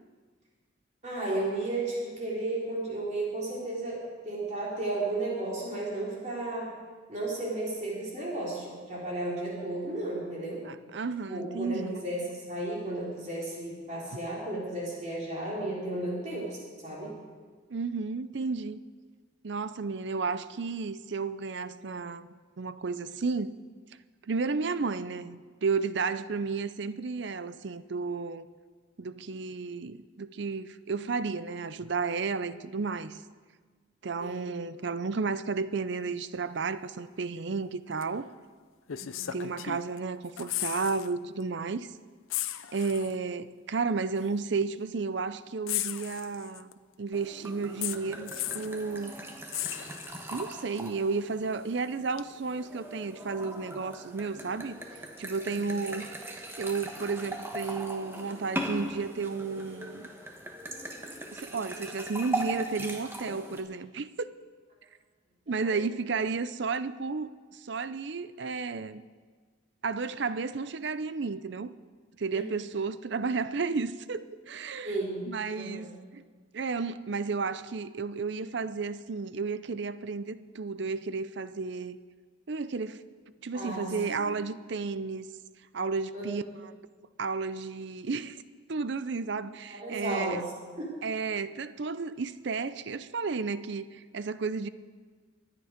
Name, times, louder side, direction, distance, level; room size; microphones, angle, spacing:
voice 1, 1.0-6.7 7.1-10.7 11.3-17.1 32.5-32.6 34.2-34.4 38.9-39.4 65.6-65.8 72.3-72.5 74.8-75.3 75.5-75.8 83.5-84.3 86.1-86.6 89.7-90.5 90.8-91.0, right 2 dB, 35° right, 3.7 m, -34 dB
voice 2, 10.7-12.0 17.7-18.8 19.4-22.3 22.6-23.5 24.3-28.5 29.0-33.2 34.0-38.3 39.3-41.9 42.7-46.7 47.0-49.2 50.3-54.8 55.2-60.1 61.3-64.3 65.5-69.1 69.8-71.7 72.2-75.0 75.3-76.2 76.5-82.0 82.5-83.1 83.4-85.3 85.7-86.7 87.2-88.4 88.7-90.4 91.0-94.7, right 4 dB, 60° right, 0.5 m, -32 dB
sound 1, 38.0-38.1 38.9-40.0 40.3-41.1 41.4-41.6 42.3-43.2 44.2-44.3 45.7-46.7 47.8-48.8 49.5-50.4 52.2-52.3, left 13 dB, 85° left, 0.6 m, -35 dB
sound 2, 47.1-63.6, right 1 dB, 10° right, 1.2 m, -40 dB
24.0 x 9.7 x 5.1 m
head